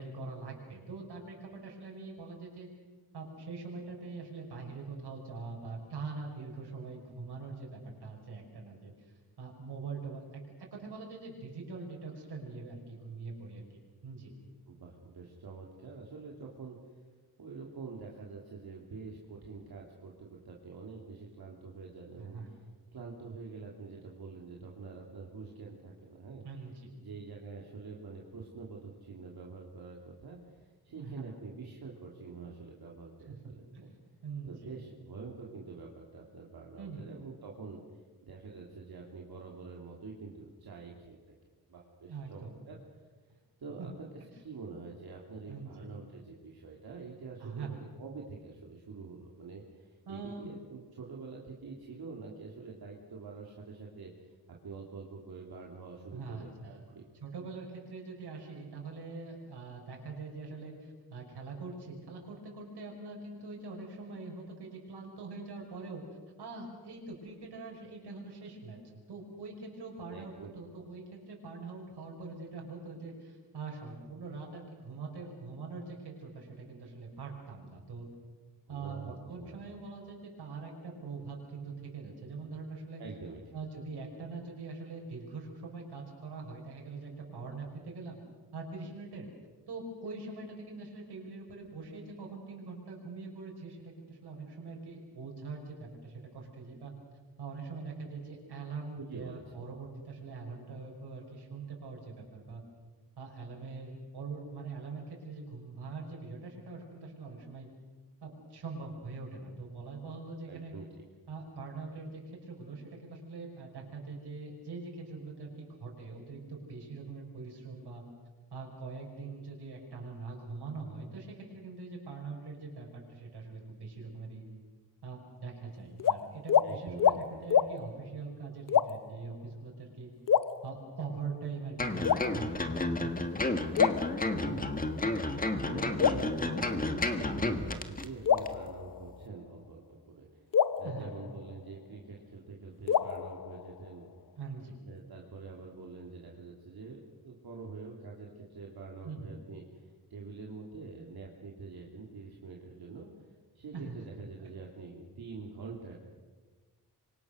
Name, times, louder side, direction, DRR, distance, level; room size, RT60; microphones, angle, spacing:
voice 1, 0.0-2.7 3.1-13.6 14.0-14.3 22.2-22.5 26.4-26.9 31.0-31.3 33.3-33.4 33.7-33.8 34.2-34.8 36.8-37.0 42.1-42.6 43.8-43.9 45.5-45.9 47.4-47.8 50.1-50.5 56.1-56.8 57.2-66.0 66.4-68.8 69.1-78.1 78.7-83.0 83.5-88.2 88.5-89.3 89.7-96.9 97.4-102.6 103.2-107.7 108.2-110.7 111.3-118.0 118.5-124.5 125.0-130.1 130.6-133.3 136.1-136.2 140.8-141.1 144.4-144.7 149.0-149.3 153.7-154.0, right 4 dB, 90° right, -1 dB, 5.6 m, -43 dB
voice 2, 14.7-17.0 17.4-22.6 22.9-26.4 27.0-33.9 34.5-37.8 38.2-41.2 41.7-42.8 43.6-44.1 44.4-57.1 70.1-70.5 78.7-79.1 79.4-79.8 83.0-83.4 99.0-99.4 110.5-110.9 126.6-127.4 134.2-140.4 140.8-144.1 144.9-153.3 153.5-156.0, right 4 dB, 70° right, -2 dB, 3.1 m, -46 dB
Tap Drip Vox inc reverb, 126.0-126.2 126.5-126.7 127.0-127.2 127.5-127.7 128.7-129.1 130.3-131.1 132.0-132.8 133.8-134.8 136.0-137.1 138.3-139.5 140.5-142.0 142.9-144.1, left 8 dB, 55° left, 0.8 m, -28 dB
sound 1, 131.8-138.1 138.4-138.5, left 2 dB, 20° left, 1.5 m, -32 dB
27.0 x 24.5 x 6.4 m, 1.3 s
wide cardioid pair, 120°, 39 cm